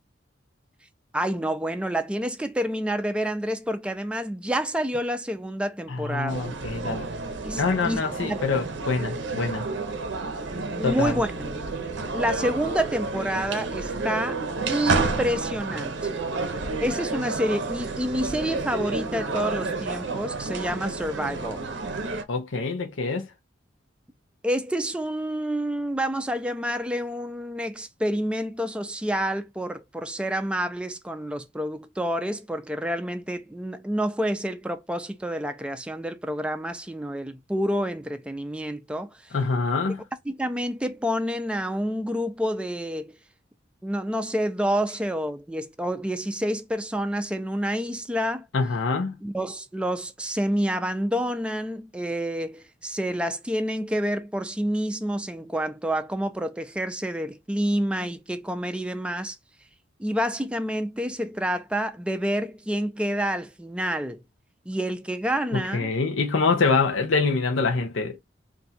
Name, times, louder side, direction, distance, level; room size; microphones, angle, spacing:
voice 1, 1.1-6.4 7.4-8.5 10.8-11.3 12.1-14.4 14.7-16.1 16.8-21.6 24.4-39.1 40.3-43.1 43.8-48.5 49.2-59.4 60.0-64.2 64.7-65.9, equal, 5° right, 0.4 m, -28 dB
voice 2, 5.9-7.1 7.6-9.7 10.8-11.1 22.3-23.3 39.3-40.0 48.5-49.1 65.5-68.2, left 4 dB, 90° left, 0.7 m, -25 dB
sound 1, 6.3-22.2, right 3 dB, 65° right, 0.6 m, -30 dB
2.6 x 2.3 x 4.1 m
head